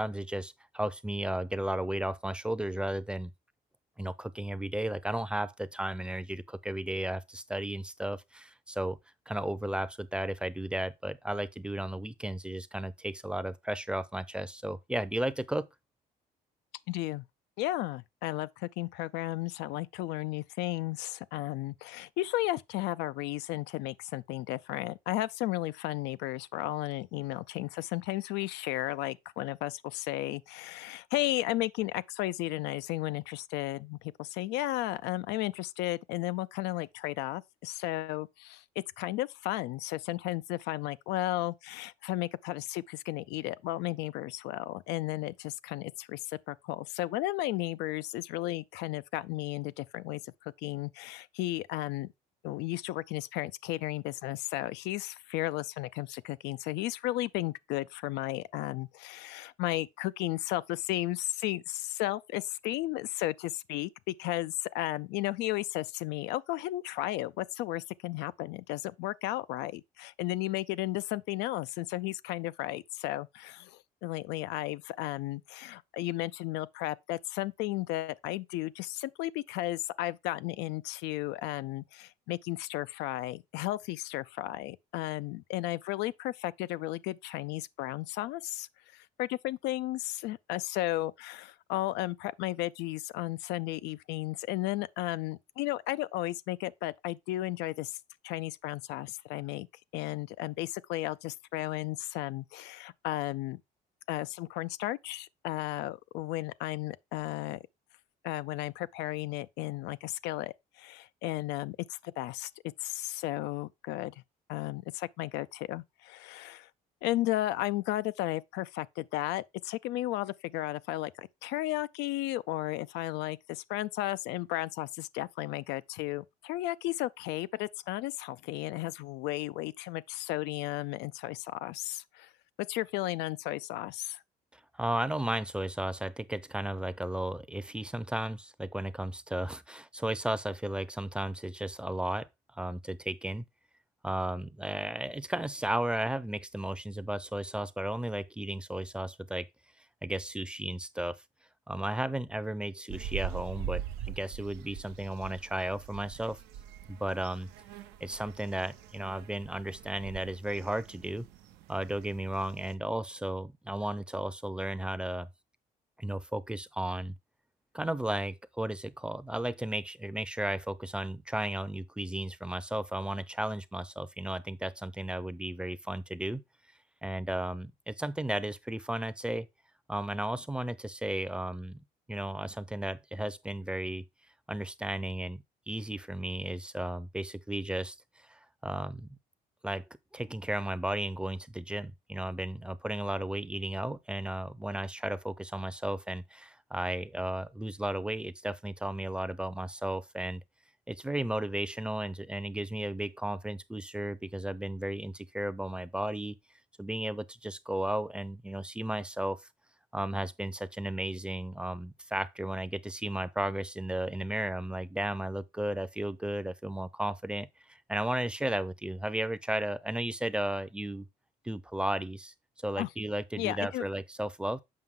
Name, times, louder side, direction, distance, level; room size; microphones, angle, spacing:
voice 1, 0.0-3.3 4.0-9.0 9.3-15.7 134.8-142.3 142.5-143.4 144.0-149.5 150.0-151.2 151.7-153.8 154.1-156.4 156.9-157.5 158.0-161.3 161.7-165.3 166.0-167.1 167.7-176.4 177.0-179.5 179.9-181.8 182.1-184.0 184.5-188.0 188.3-189.1 189.6-189.8 190.1-200.4 200.9-206.4 206.8-209.4 209.9-221.1 221.4-222.3 222.6-224.6, right 1 dB, 5° right, 0.5 m, -34 dB
voice 2, 16.9-17.2 17.6-52.1 52.4-88.7 88.9-98.0 98.2-99.7 99.9-103.6 104.1-107.6 108.2-114.1 114.5-116.7 117.0-132.3 132.6-134.2 222.8-222.9 223.4-223.9, left 16 dB, 90° left, 0.4 m, -34 dB
sound 1, 152.9-162.7, right 10 dB, 90° right, 0.8 m, -43 dB
7.5 x 5.5 x 3.7 m
cardioid pair, 110°, 17 cm